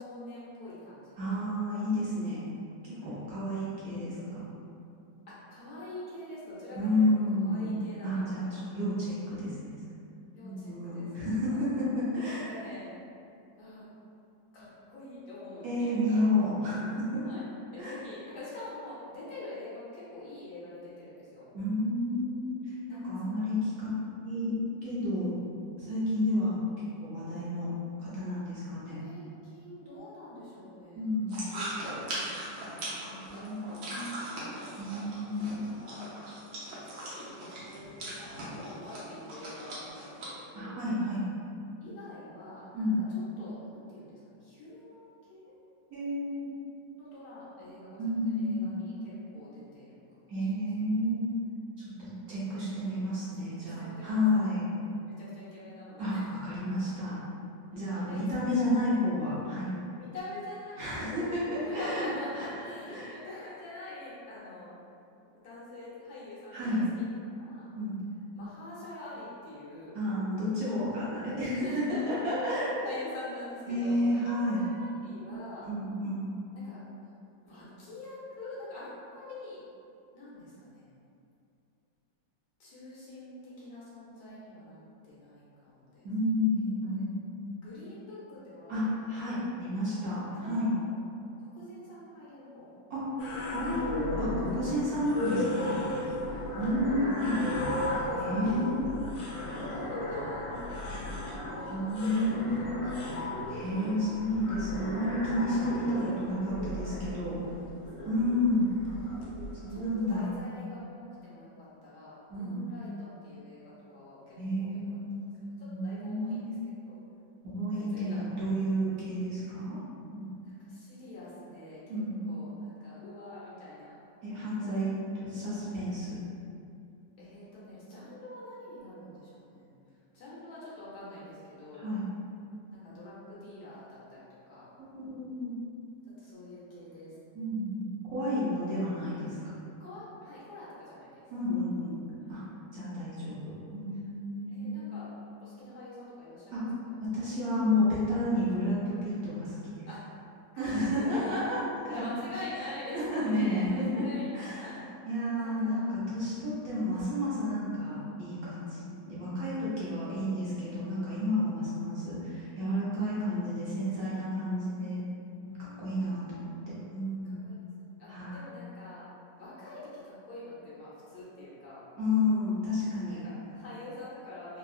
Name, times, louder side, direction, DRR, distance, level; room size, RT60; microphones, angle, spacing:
voice 1, 0.0-1.6 2.9-3.2 5.3-8.7 10.4-11.6 12.2-12.9 13.6-13.9 14.5-16.3 17.2-17.4 17.7-21.5 22.9-23.6 28.9-31.1 31.5-34.7 35.4-36.0 36.8-40.8 41.8-43.0 43.4-45.5 47.0-50.0 50.5-50.6 53.3-54.7 55.1-56.2 57.8-58.3 58.7-58.8 60.0-64.7 65.4-67.7 68.3-70.0 71.6-72.1 72.8-75.7 76.5-76.8 77.0-77.1 77.4-79.6 80.1-80.9 82.6-84.8 85.0-86.1 86.5-87.1 87.6-89.0 90.3-90.9 91.4-92.7 96.2-97.1 97.4-98.7 99.6-102.3 102.6-103.0 103.4-103.8 107.4-108.2 109.0-109.2 109.7-114.8 115.7-116.6 116.8-117.0 117.7-118.2 120.4-123.9 124.5-124.9 127.2-129.7 130.1-131.8 132.7-134.7 136.2-137.1 139.8-141.2 142.2-142.5 144.0-144.1 144.5-145.1 145.4-147.0 149.1-149.2 149.8-150.1 150.5-150.7 151.0-151.5 151.8-153.8 154.0-154.8 155.4-155.9 165.6-166.8 167.2-167.5 168.0-169.0 169.4-171.8 173.1-174.6, left 2 dB, 65° left, -9 dB, 1.3 m, -46 dB
voice 2, 1.2-2.4 2.9-4.4 6.8-9.7 10.4-12.4 15.6-17.3 17.8-17.9 21.5-22.5 22.9-23.9 24.2-25.3 25.8-26.6 27.0-27.7 28.0-29.0 30.9-31.5 33.2-33.6 33.9-34.1 34.8-35.6 40.6-41.2 42.7-43.0 45.9-46.5 48.0-48.8 50.3-51.3 52.0-54.6 56.0-57.2 57.7-59.7 60.8-62.1 62.9-63.2 66.5-66.8 67.7-68.0 69.9-72.9 73.7-74.6 75.7-76.3 86.0-87.3 88.7-90.7 92.9-93.2 93.5-95.8 96.6-97.4 98.2-99.1 101.7-107.4 108.0-108.9 109.6-110.3 112.3-112.6 114.4-115.3 115.6-116.6 117.4-119.8 120.1-120.3 121.9-122.2 124.2-124.9 125.2-126.2 131.8-132.0 134.8-135.5 137.3-139.4 141.3-142.0 142.3-142.4 142.7-144.7 146.5-146.6 147.1-149.7 150.6-151.9 152.9-154.1 154.3-154.7 155.0-165.0 165.5-167.4 168.1-168.4 172.0-173.2, left 1 dB, 65° right, -9 dB, 1.0 m, -31 dB
eat apple, 31.3-40.3, right 1 dB, 80° right, 1.4 m, -40 dB
sound 1, 93.2-110.1, left 1 dB, 90° left, 1.3 m, -35 dB
3.6 x 2.3 x 2.3 m, 2.6 s
omnidirectional pair, 1.9 m